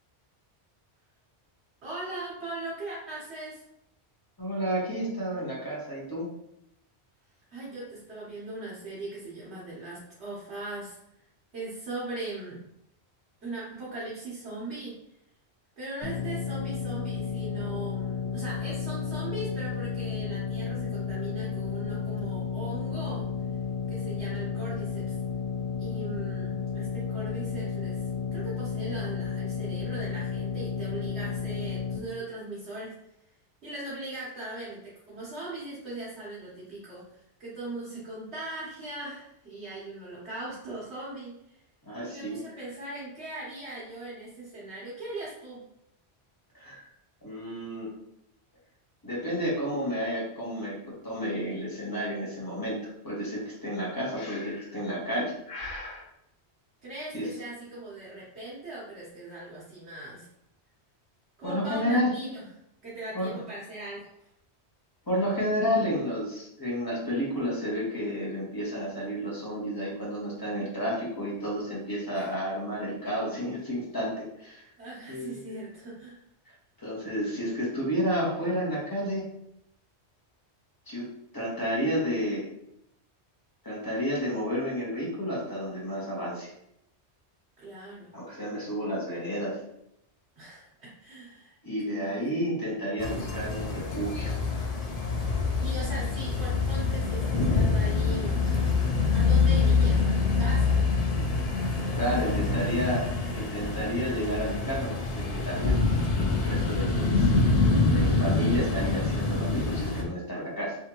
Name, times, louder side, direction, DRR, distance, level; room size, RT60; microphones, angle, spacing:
voice 1, 1.8-3.6 7.5-11.0 11.5-12.6 13.4-14.9 15.8-23.3 23.9-25.2 25.8-32.9 33.6-37.0 37.4-41.4 42.0-45.6 56.8-60.3 61.4-62.4 62.8-64.1 72.1-72.3 73.0-73.1 74.8-76.2 87.6-88.1 90.3-91.5 91.8-92.4 95.6-98.4 99.1-100.8, right 2 dB, 70° right, -11 dB, 1.6 m, -39 dB
voice 2, 4.4-6.3 41.8-42.4 46.5-46.8 47.2-47.9 49.0-52.8 53.0-55.3 57.1-57.3 61.4-62.1 63.1-63.4 65.1-74.6 75.1-75.3 76.8-79.2 80.9-81.1 81.3-82.5 83.6-86.5 88.1-89.6 91.6-94.3 102.0-103.0 103.3-105.8 106.1-107.4 107.9-110.8, equal, 20° left, -6 dB, 1.4 m, -31 dB
sound 1, 16.0-32.0, left 6 dB, 85° left, 1.3 m, -32 dB
Breathing, 54.1-54.8 55.5-56.1, left 2 dB, 65° left, 1.0 m, -40 dB
sound 2, 93.0-110.0, left 4 dB, 45° left, 0.6 m, -26 dB
3.7 x 3.4 x 3.0 m, 0.79 s
omnidirectional pair, 1.1 m